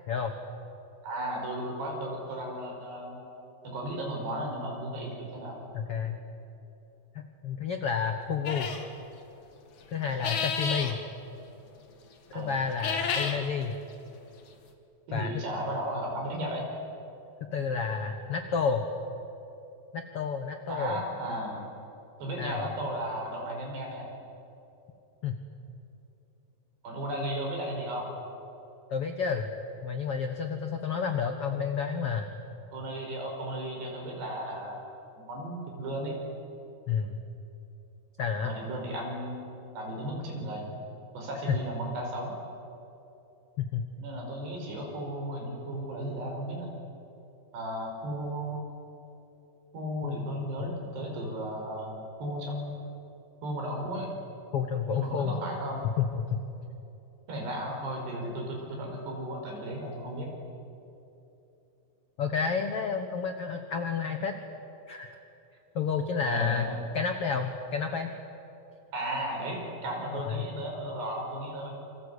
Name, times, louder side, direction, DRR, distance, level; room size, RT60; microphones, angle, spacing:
voice 1, 0.1-0.4 5.7-6.2 7.1-8.7 9.9-11.0 12.3-13.7 15.1-15.3 17.5-18.8 19.9-21.0 22.4-22.7 25.2-25.4 28.9-29.5 29.8-32.3 36.9-37.2 38.2-38.5 41.5-41.6 43.6-43.9 50.0-50.2 50.6-50.8 54.5-55.4 56.0-56.2 62.2-64.4 64.9-65.2 65.7-66.7 66.9-68.1 70.1-70.4, left 6 dB, 70° left, 5 dB, 1.4 m, -30 dB
voice 2, 1.0-3.2 3.6-5.6 12.3-12.5 15.1-16.7 20.7-21.7 22.2-24.1 26.8-28.1 32.7-34.8 35.3-36.2 38.4-39.5 39.8-40.7 41.2-42.4 44.0-46.7 47.5-48.6 49.7-52.8 53.4-54.2 54.9-55.9 57.3-60.3 66.3-66.8 68.9-71.7, right 1 dB, 80° right, 1 dB, 7.1 m, -35 dB
sound 1, 8.5-8.9 10.1-10.9 12.7-13.4, left 5 dB, 50° left, 3.0 m, -31 dB
28.0 x 26.0 x 8.3 m, 2.9 s
omnidirectional pair, 4.8 m